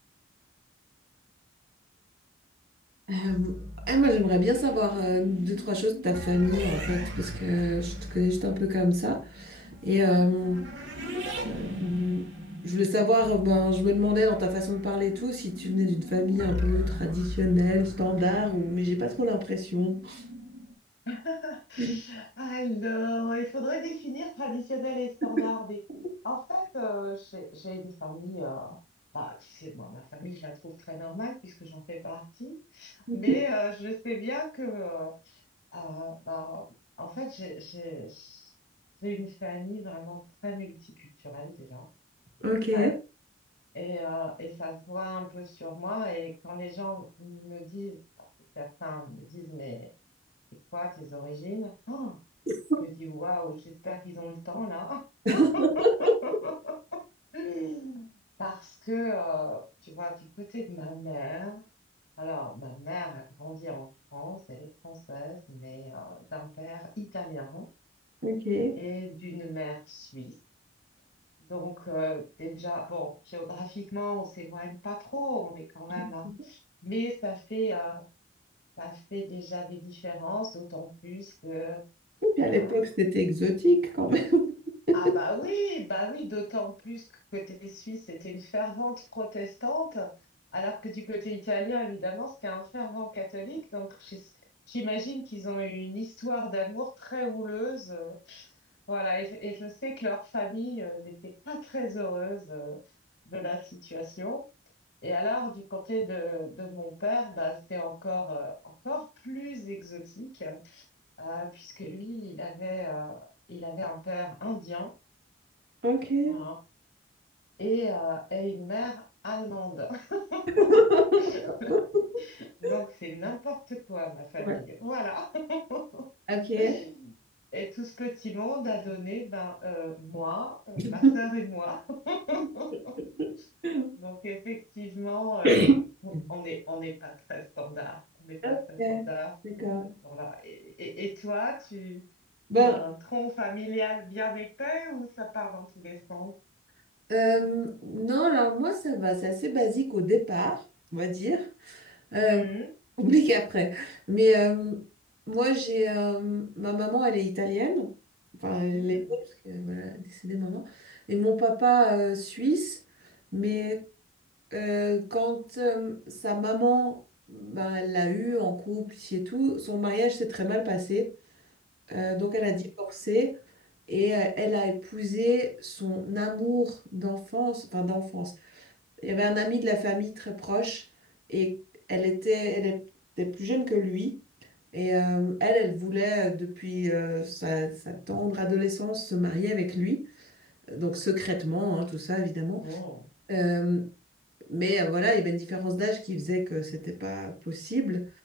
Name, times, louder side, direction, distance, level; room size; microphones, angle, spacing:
voice 1, 3.1-10.7 11.4-12.3 12.6-20.2 21.8-22.0 33.1-33.4 42.4-42.9 52.8-52.9 55.2-56.4 68.2-68.8 76.0-76.1 82.2-84.6 84.9-85.1 115.8-116.4 120.6-122.0 122.6-122.8 124.4-124.6 126.3-126.8 130.8-131.1 133.2-133.3 133.6-134.0 135.4-135.8 136.1-136.2 138.4-139.1 139.4-139.9 142.5-142.8 147.1-150.6 150.9-152.4 153.0-154.8 155.3-157.9 158.4-159.2 159.4-162.8 163.3-163.8 164.5-167.0 167.3-171.1 171.9-172.6 172.9-173.4 173.9-178.6 179.0-180.8 181.3-181.5 181.9-182.8 183.2-184.2 184.7-190.0 190.7-192.6 193.3-193.9 194.5-198.1, equal, 60° right, 3.0 m, -26 dB
sound 1, 3.3-20.7, left 1 dB, 90° right, 2.1 m, -38 dB
voice 2, 21.1-25.8 26.2-28.8 29.1-35.4 35.7-36.6 37.0-38.5 39.0-41.8 42.7-42.9 43.7-48.0 48.6-49.9 50.7-52.2 52.8-55.0 55.3-57.0 57.3-58.1 58.4-61.6 62.2-67.7 68.7-70.3 71.5-78.1 78.8-81.8 82.5-82.8 84.9-87.1 87.3-90.1 90.5-94.3 94.7-98.5 98.9-102.8 103.3-104.4 105.0-110.8 111.2-114.9 116.3-116.6 117.6-120.7 121.2-121.7 122.2-122.3 122.6-126.0 126.6-127.1 127.5-132.9 133.3-133.4 134.0-135.6 136.0-139.3 139.6-139.7 140.0-142.0 142.6-146.3 152.2-152.7 158.7-159.1 172.4-172.6 192.6-193.1, left 1 dB, 65° left, 2.1 m, -35 dB
13.0 x 5.9 x 2.3 m
head